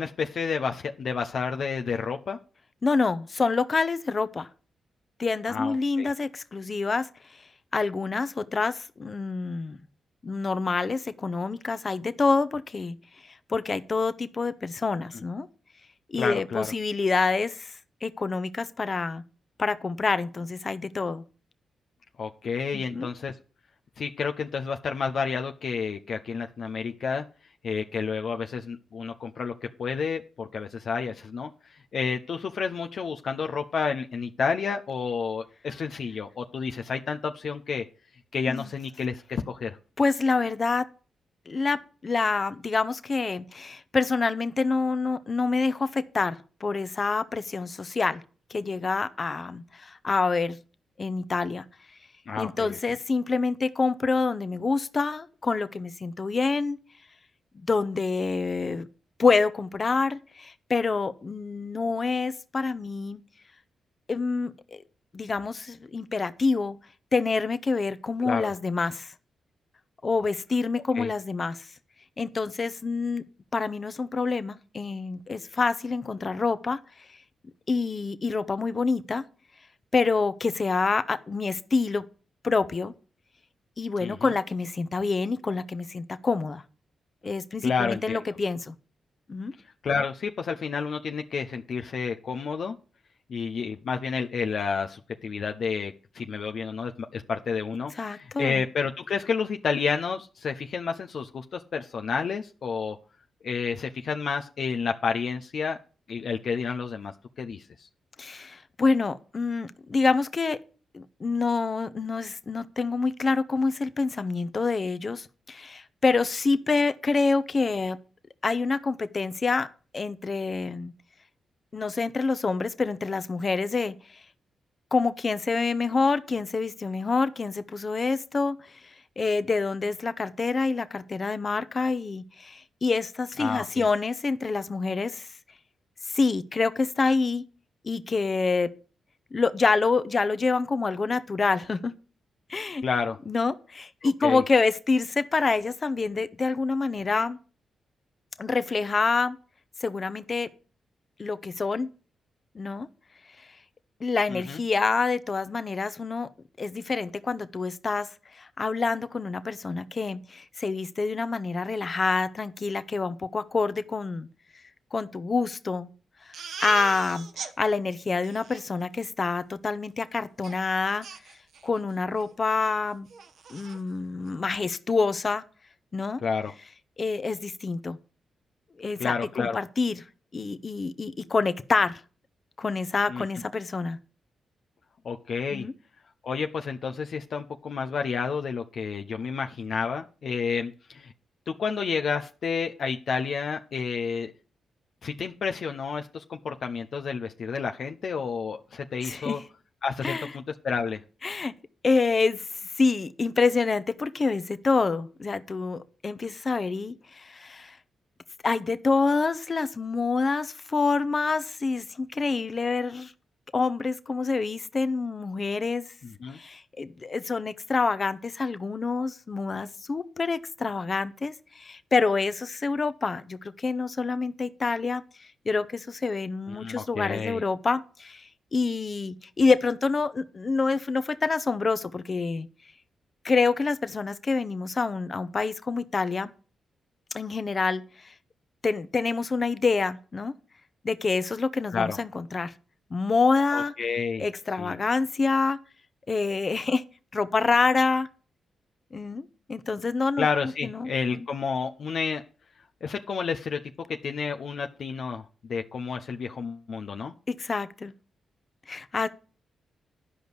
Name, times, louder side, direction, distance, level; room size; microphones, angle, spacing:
voice 1, 0.0-2.4 5.5-6.1 16.2-16.7 22.2-23.3 24.0-27.2 27.6-31.5 31.9-37.8 38.3-39.8 52.3-52.8 68.2-68.5 70.9-71.1 84.0-84.3 87.6-88.2 89.8-92.8 93.3-103.0 103.4-105.8 106.1-107.9 133.4-133.9 142.8-143.2 144.0-144.4 154.3-154.6 176.2-176.5 179.0-179.6 183.1-183.2 185.0-185.7 186.2-191.1 191.5-194.3 195.0-199.4 199.8-201.0 216.0-216.4 226.5-227.4 241.7-242.0 243.5-244.2 244.6-244.7 250.2-252.2 252.8-255.2 255.5-257.1, left 5 dB, 65° left, 0.7 m, -30 dB
voice 2, 2.8-4.5 5.2-7.1 7.7-9.8 10.2-13.0 13.2-15.5 16.1-17.7 18.0-19.2 19.6-21.2 22.7-23.1 38.5-38.7 40.0-40.8 41.5-46.4 46.6-48.2 48.5-50.6 51.0-51.6 52.4-56.8 57.7-58.9 59.2-63.2 64.1-64.8 65.1-66.8 67.1-69.1 70.0-71.7 72.2-73.2 73.5-76.8 77.7-79.2 79.9-82.0 82.4-82.9 83.8-86.6 87.2-88.7 89.3-89.5 98.0-98.6 108.2-110.6 110.9-118.0 118.4-119.7 119.9-120.9 121.7-123.9 124.9-128.6 129.2-135.3 136.1-137.4 137.8-138.7 139.3-141.9 142.5-142.8 143.3-147.4 148.4-149.4 149.8-150.5 151.2-151.9 152.5-152.9 154.0-156.3 156.6-158.1 158.3-164.3 164.9-165.9 166.6-171.1 171.6-173.1 173.5-175.4 175.9-176.2 177.0-178.0 178.8-180.0 180.3-182.0 182.6-184.0 185.5-185.7 199.0-199.4 200.0-200.3 201.2-201.5 201.8-202.5 202.8-207.8 208.4-213.1 213.5-215.8 216.3-232.5 233.2-236.3 237.1-238.1 238.6-240.3 240.8-242.5 242.9-243.7 244.2-245.6 246.1-246.8 247.1-248.1 248.9-251.3 257.3-257.9 258.7-259.1, left 4 dB, 45° left, 0.9 m, -27 dB
Crying sobbing, 166.3-167.5 167.9-168.0 168.2-168.6 170.4-170.5 171.0-171.8 172.1-172.3 172.7-172.8 173.1-173.8, right 6 dB, 75° right, 1.2 m, -37 dB
11.5 x 5.2 x 8.1 m
supercardioid pair, 55°, 0 cm